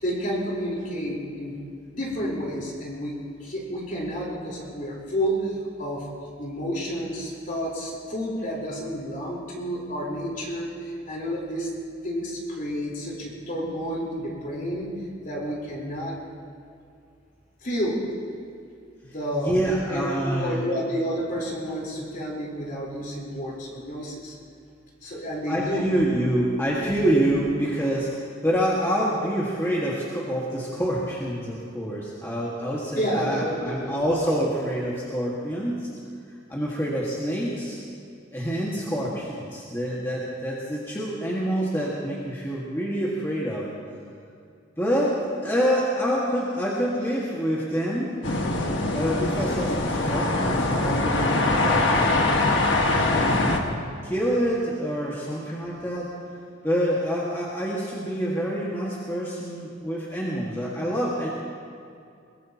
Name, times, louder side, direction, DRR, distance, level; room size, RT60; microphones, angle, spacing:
voice 1, 0.0-1.6 1.9-6.1 6.4-11.7 12.0-14.9 15.2-16.2 17.6-18.0 19.1-19.6 19.9-24.3 25.0-25.9 32.9-34.0, equal, 45° left, -3 dB, 4.3 m, -30 dB
voice 2, 19.3-20.6 25.5-35.9 36.5-37.8 38.3-43.7 44.8-48.2 48.9-52.3 54.0-56.1 56.6-61.3, equal, 15° left, -6 dB, 1.8 m, -26 dB
sound 1, 48.2-53.6, left 2 dB, 70° left, 1.6 m, -23 dB
22.0 x 20.5 x 3.0 m, 2.4 s
head